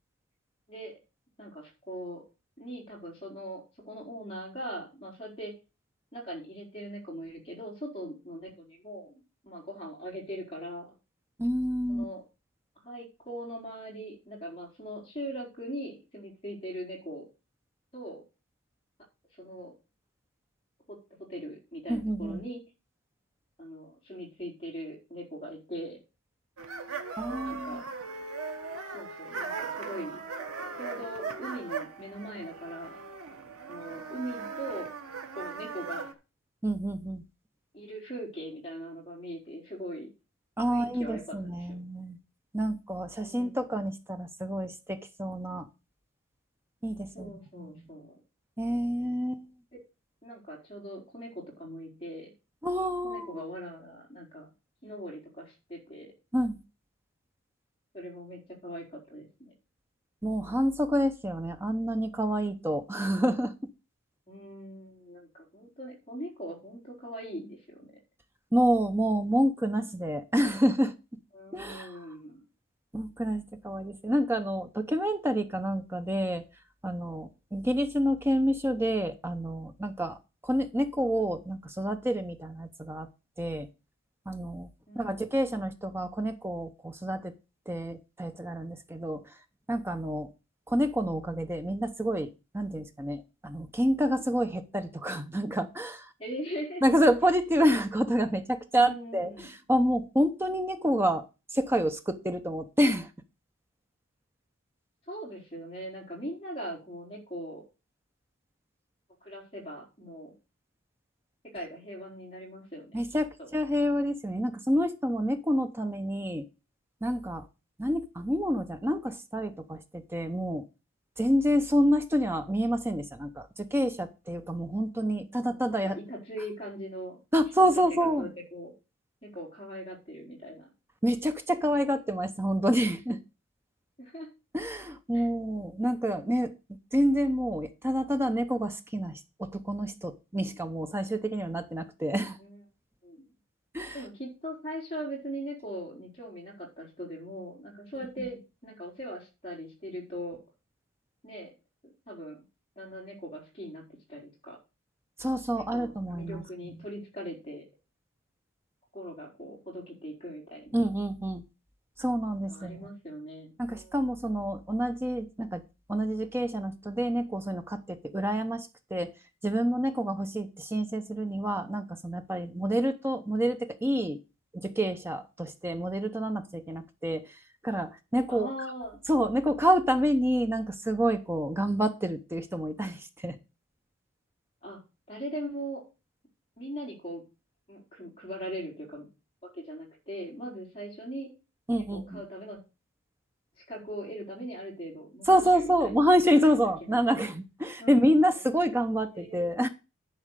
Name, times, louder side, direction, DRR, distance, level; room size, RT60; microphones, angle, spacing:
voice 1, 1.4-2.2 2.6-5.5 6.1-9.1 9.4-10.9 11.9-12.2 12.8-17.2 17.9-18.2 19.4-19.7 20.9-21.0 21.3-22.6 23.6-26.0 27.2-27.8 28.9-30.2 30.8-33.0 33.7-34.9 35.3-36.1 37.7-40.1 40.6-41.8 43.2-43.5 47.1-48.1 48.7-48.9 50.2-52.3 53.0-54.5 54.8-56.1 57.9-59.5 64.3-68.0 71.3-72.4 84.9-85.2 96.2-96.8 98.8-99.5 105.1-107.6 109.2-110.3 111.5-113.0 113.4-113.5 125.3-127.2 128.0-128.7 129.2-130.7 134.0-134.3 135.1-135.3 142.4-142.6 143.0-143.3 143.9-150.4 151.2-151.5 151.8-152.4 152.8-153.8 154.1-154.6 155.5-157.6 158.9-160.8 162.4-164.0 178.3-179.0 184.6-184.8 185.1-185.8 186.6-187.2 187.7-189.1 189.5-191.3 191.8-192.6 193.7-196.5 196.9-197.3 197.8-198.2 199.1-199.4, equal, 25° left, -2 dB, 4.4 m, -40 dB
voice 2, 11.4-12.0 21.9-22.4 27.2-27.8 36.6-37.2 40.6-42.2 42.5-45.7 46.8-47.9 48.6-49.4 52.6-53.4 56.3-56.6 60.2-63.5 68.5-70.9 71.5-71.9 72.9-76.4 76.8-80.2 80.4-83.1 83.4-83.7 84.3-84.7 85.0-87.3 87.7-89.2 89.7-90.3 90.7-92.3 92.5-96.1 96.8-101.3 101.5-103.1 112.9-116.5 117.0-117.4 117.8-120.6 121.2-126.0 127.3-128.3 131.0-133.2 134.5-136.5 136.9-142.4 143.7-144.0 155.2-156.4 160.7-161.4 162.0-162.9 163.6-165.6 165.9-169.1 169.4-174.2 174.5-177.4 177.6-178.5 179.1-183.4 191.7-192.2 195.3-199.7, equal, 10° right, 8 dB, 0.7 m, -28 dB
sound 1, 26.6-36.1, right 5 dB, 80° right, 1.3 m, -38 dB
11.0 x 4.4 x 6.6 m, 0.30 s
head